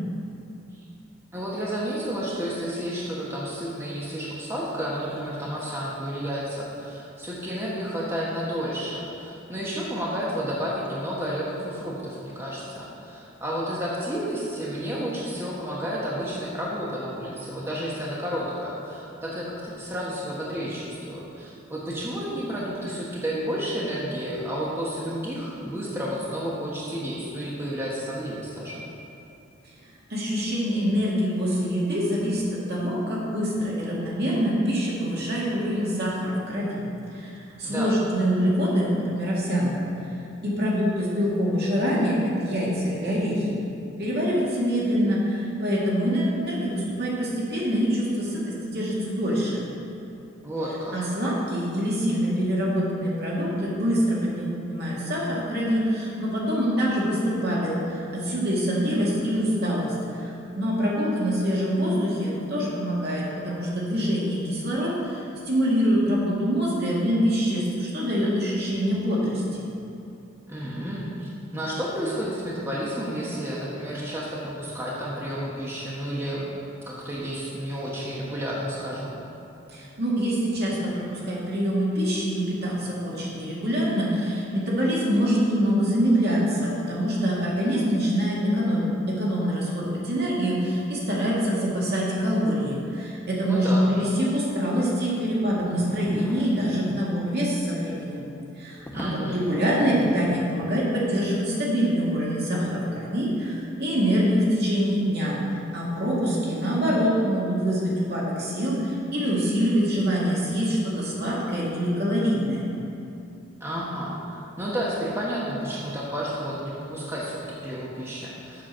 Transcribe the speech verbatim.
Ну вот я заметила, что если съесть что-то там сытное или слишком сладкое, ну, например, там овсянку или яйца, все-таки энергии хватает на дольше. Но еще помогает вот добавить немного орехов и фруктов, мне кажется. А вот из активности мне лучше всего помогает обычная прогулка на улице, вот даже если она короткая. Так я как-то сразу себя бодрее чувствую. Вот почему одни продукты все-таки дают больше энергии, а вот после других быстро вот снова хочется есть, ну или появляется сонливость даже. Ощущение энергии после еды зависит от того, как быстро и равномерно пища повышает уровень сахара в крови. Да. Сложные углеводы, например, овсянка, и продукты с белком и жирами, яйца и орехи, перевариваются медленно, поэтому энергия поступает постепенно и чувство сытости держится дольше. Вот. А сладкие или сильно переработанные продукты быстро поднимают сахар в крови, но потом также быстро падают. Отсюда и сонливость, и усталость. Но прогулка на свежем воздухе тоже помогает, потому что движение и кислород стимулируют работу мозга и обмен веществ, что дает ощущение бодрости. Mm-hmm. Ну а что происходит с метаболизмом, если, например, часто пропускать там приемы пищи, ну или как-то есть не очень регулярно, скажем? Ну, если часто пропускать приемы пищи и питаться очень нерегулярно, метаболизм может немного замедляться, потому что организм начинает эконом, экономно расходовать энергию и старается запасать калории. Это ну, может да. привести к усталости, перепадам настроения и даже к набору веса со временем. А вот регулярное питание помогает поддерживать стабильный уровень сахара в крови и энергию в течение дня, а пропуски, наоборот, могут вызвать упадок сил или усиливать желание съесть что-то сладкое или калорийное. Ага. Ну да, теперь понятно, почему так важно вот не пропускать все-таки приемы пищи.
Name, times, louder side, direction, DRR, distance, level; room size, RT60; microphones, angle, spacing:
voice 1, 1.3-28.8 37.6-37.9 50.4-51.0 70.5-76.5 76.9-79.1 93.4-93.9 98.9-99.4 113.6-118.6, equal, 15° right, -6 dB, 1.1 m, -31 dB
voice 2, 30.1-36.8 37.1-39.9 40.4-43.6 44.0-49.6 50.9-69.6 79.7-98.2 98.6-105.4 105.7-112.7, equal, 55° right, -6 dB, 2.1 m, -25 dB
sound 1, 95.5-97.2 98.0-98.2 98.9-100.8 101.5-101.6, left 1 dB, 10° left, 0.4 m, -40 dB
7.7 x 6.1 x 6.1 m, 2.7 s
head